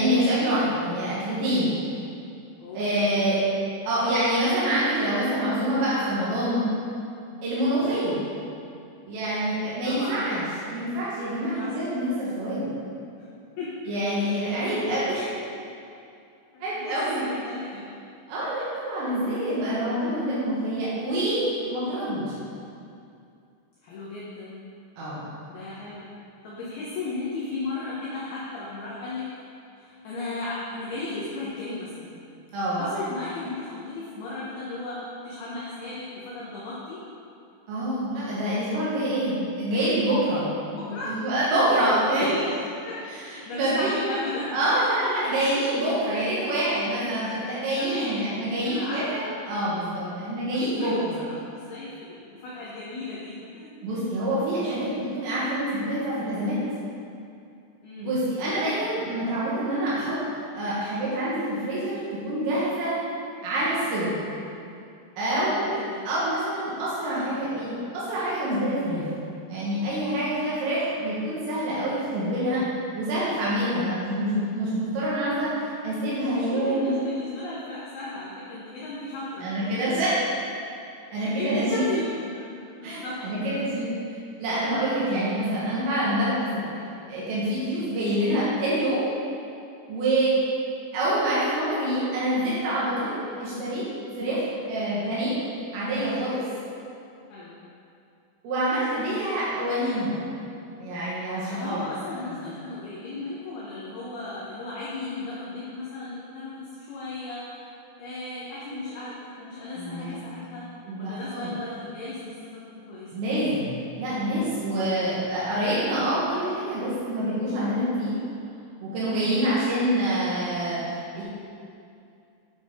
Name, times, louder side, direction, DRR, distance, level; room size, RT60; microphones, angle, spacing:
voice 1, 0.0-1.8 2.7-3.4 3.9-6.7 7.4-8.2 9.1-12.7 13.9-15.3 16.6-17.3 18.3-22.3 25.0-25.3 32.5-32.9 37.7-42.3 43.1-43.2 43.5-43.9 44.5-51.2 53.8-56.6 58.0-60.2 60.5-62.0 62.2-63.0 63.4-64.2 65.2-65.7 66.1-69.1 69.5-72.6 72.9-75.6 75.8-76.9 79.4-80.1 81.1-81.8 82.8-83.9 84.4-86.7 87.1-89.0 89.9-90.3 90.9-93.9 94.2-94.4 94.7-95.3 95.7-96.4 98.4-100.2 100.8-101.9 102.3-102.5 109.8-110.2 110.9-111.6 113.1-118.2 118.8-121.2, right 1 dB, 80° right, -9 dB, 4.2 m, -26 dB
voice 2, 2.6-3.5 8.1-8.3 9.8-10.2 11.6-11.7 13.6-13.9 14.5-15.0 16.5-17.8 23.8-24.6 25.5-26.0 26.4-29.2 29.7-32.2 32.8-35.0 35.2-37.0 40.7-41.2 42.1-42.4 42.8-44.5 44.8-44.9 47.7-49.2 50.5-53.7 57.8-58.1 65.3-66.0 76.2-79.7 81.1-82.4 82.8-83.2 83.5-83.6 90.0-90.2 97.3-97.6 101.5-106.6 106.9-107.7 108.0-110.6 111.0-113.1 114.6-114.9 119.1-119.3, left 2 dB, 70° left, -7 dB, 2.4 m, -36 dB
10.5 x 7.1 x 3.7 m, 2.5 s
omnidirectional pair, 5.8 m